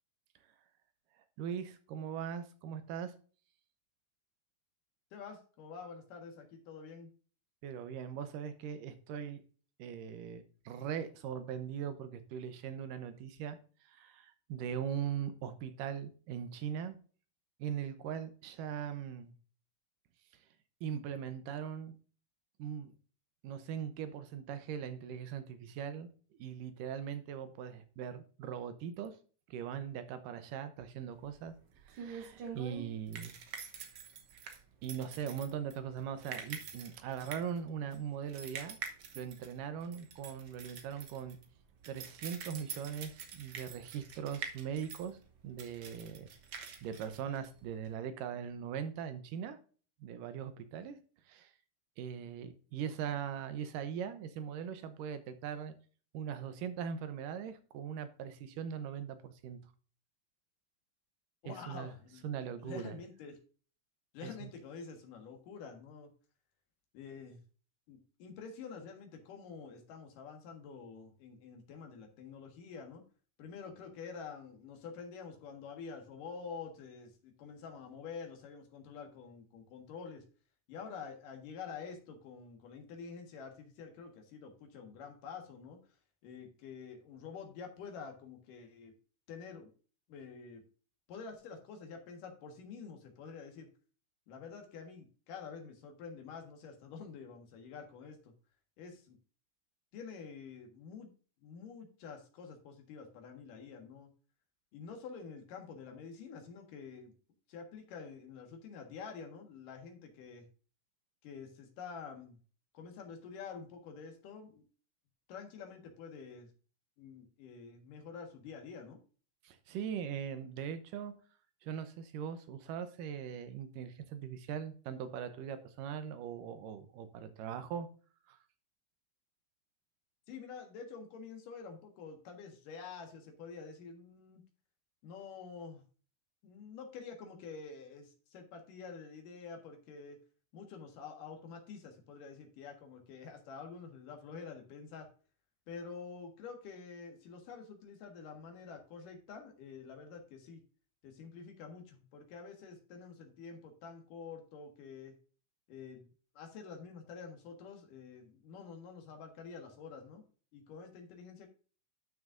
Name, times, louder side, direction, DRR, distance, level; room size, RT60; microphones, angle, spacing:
voice 1, 1.4-3.1 7.6-9.4 9.8-13.6 13.8-17.0 17.6-19.3 20.8-22.0 22.6-22.9 23.4-26.1 26.4-29.2 29.5-31.5 31.9-33.4 34.8-38.8 39.2-41.4 41.9-45.2 45.4-46.3 46.8-49.6 50.0-51.0 51.3-51.5 52.0-55.7 56.1-59.6 61.5-61.9 62.2-63.0 64.2-64.5 119.4-121.1 121.6-127.9 128.3-128.4, right 8 dB, 85° right, 10 dB, 2.5 m, -40 dB
voice 2, 5.1-7.1 61.4-62.2 62.6-63.3 64.1-66.1 66.9-67.4 67.9-73.0 73.4-80.2 80.7-85.8 86.2-88.9 89.3-89.7 90.1-90.6 91.1-93.7 94.3-98.3 98.8-99.2 99.9-101.1 101.4-104.1 104.7-107.1 107.5-110.5 111.2-112.4 112.7-114.6 115.3-116.5 117.0-119.0 130.3-134.4 135.0-135.8 136.4-140.2 140.5-145.1 145.7-150.6 151.0-155.2 155.7-156.1 156.3-160.2 160.5-161.5, left 5 dB, 80° left, 3 dB, 3.2 m, -48 dB
sound 1, 31.2-47.9, right 6 dB, 60° right, 1.5 m, -47 dB
12.0 x 6.4 x 2.6 m, 0.38 s
omnidirectional pair, 3.7 m